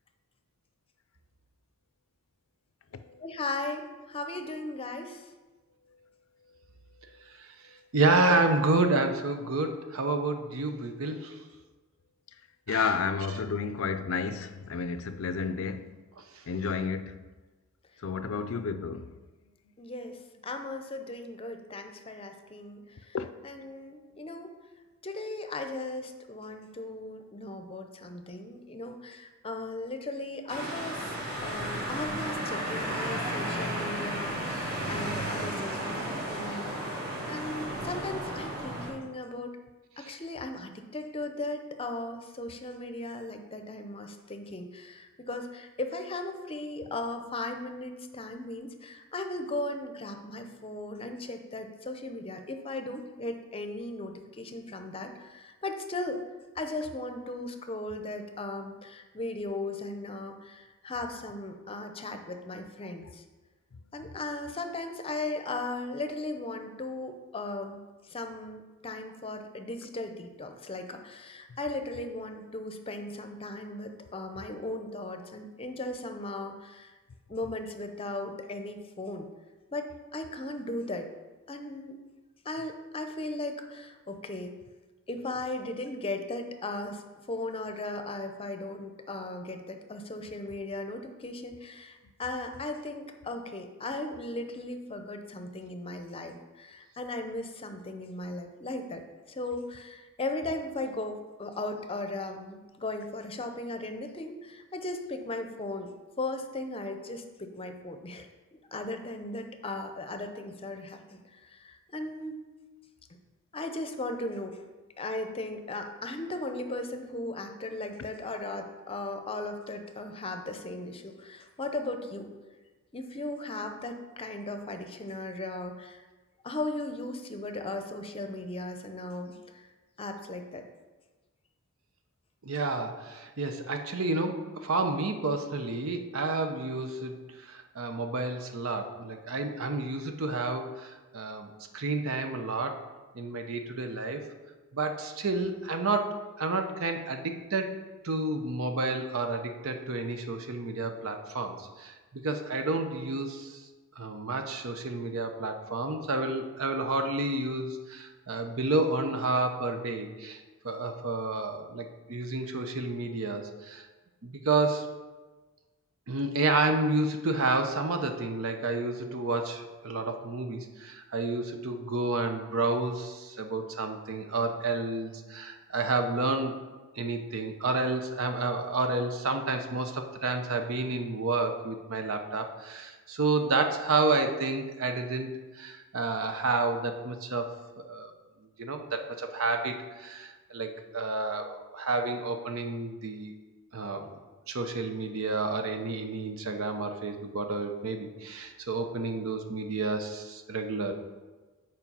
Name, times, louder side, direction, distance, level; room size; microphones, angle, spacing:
voice 1, 3.2-5.3 19.8-23.2 23.4-24.5 25.0-31.1 31.4-39.6 40.0-56.2 56.5-63.2 63.9-76.9 77.3-79.3 79.7-81.1 81.5-82.0 82.4-84.5 85.1-87.0 87.3-112.4 113.5-114.6 115.0-122.3 122.9-126.0 126.4-129.7 130.0-130.6, left 2 dB, 25° left, 0.6 m, -37 dB
voice 2, 7.9-11.4 12.7-13.0 16.3-16.4 40.0-40.1 132.4-142.8 143.1-144.2 144.7-147.8 148.0-153.6 154.0-163.9 164.2-164.9 166.1-176.5 177.0-187.5 187.8-188.1 188.6-193.3 193.7-194.1 194.5-200.9, right 3 dB, 75° right, 0.8 m, -30 dB
voice 3, 12.7-15.9 16.5-17.2 18.0-19.1 23.1-23.3, left 5 dB, 70° left, 0.4 m, -31 dB
sound 1, 30.5-38.9, right 1 dB, 45° right, 1.8 m, -33 dB
7.3 x 4.8 x 5.5 m
head